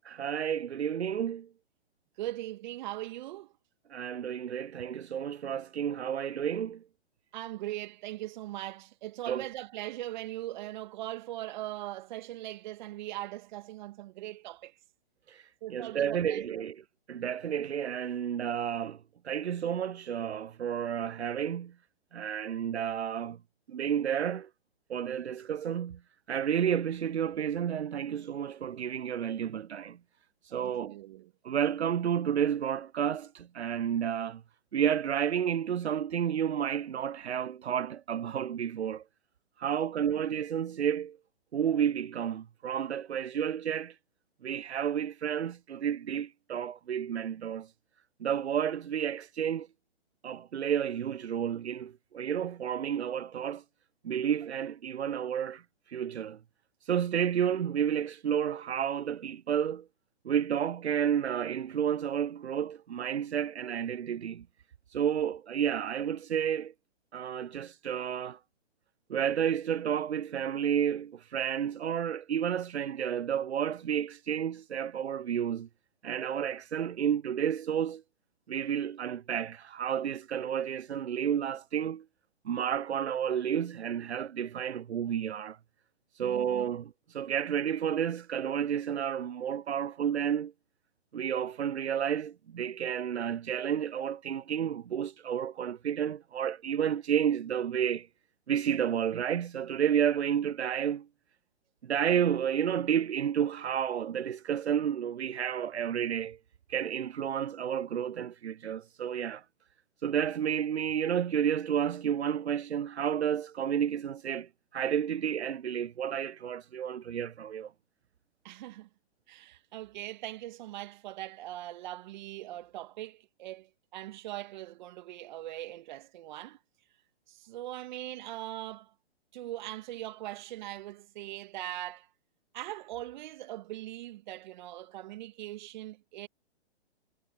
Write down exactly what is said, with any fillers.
Hi, good evening. Good evening. How are you? I'm doing great. Thank you so much for asking. How are you doing? I'm great. Thank you so much. It's always Okay. a pleasure when you you know call for a session like this and we are discussing on some great topics. So it's Yes, always a pleasure. definitely. Definitely. And um thank you so much uh, for uh, having and uh, being there for this discussion. I really appreciate your patience and thank you so much for giving your valuable time. Thank So, you. welcome to today's broadcast. And uh, we are driving into something you might not have thought about before, how conversations shape who we become, from the casual chat we have with friends to the deep talk with mentors. The words we exchange uh, play a huge role in you know forming our thoughts, belief, and even our future. So stay tuned. We will explore how the people we talk can uh, influence our growth, mindset, and identity. So uh, yeah, I would say uh, just. Uh, whether it's to talk with family, friends, or even a stranger, the words we exchange shape our views and our action. In today's shows, we will unpack how this conversation leave lasting mark on our lives and help define who we are. Mhm. So, so get ready for this. Conversation are more powerful than we often realize. They can uh, challenge our thinking, boost our confidence, or even change the way we see the world, right? So today we are going to dive dive uh, you know deep into how the discussion we have every day can influence our growth and future. So yeah, so that's made me you know curious to ask you one question: how does communication shape identity and belief? What are your thoughts? We want to hear from you. Okay, thank you so much for that uh, lovely uh, topic. It I'm sure it was going to be a very interesting one. So, I mean, uh, to answer your question, I would say that I have always uh, believed that you know a communication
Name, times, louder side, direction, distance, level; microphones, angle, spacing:
voice 1, 0.1-1.5 3.9-6.8 9.3-9.4 15.3-16.7 17.1-19.0 19.2-21.7 22.1-23.4 23.7-24.5 24.9-26.0 26.3-30.0 30.4-31.0 31.4-34.4 34.7-39.0 39.6-41.2 41.5-44.0 44.4-47.7 48.2-49.7 50.2-53.6 54.0-55.6 55.9-56.4 56.8-59.8 60.2-64.4 64.9-66.7 67.1-68.4 69.1-75.7 76.0-78.0 78.5-82.0 82.5-85.6 86.2-90.5 91.1-98.1 98.5-101.1 101.8-106.4 106.7-109.4 110.0-117.7, right 9 dB, 85° right, 0.5 m, -31 dB
voice 2, 2.2-3.5 7.3-14.8 15.6-16.6 30.5-31.3 86.2-86.8 118.4-118.9 119.3-126.6 127.3-128.9 129.3-132.1 132.5-136.3, right 15 dB, 45° right, 2.2 m, -40 dB
figure-of-eight pair, 125°, 32 cm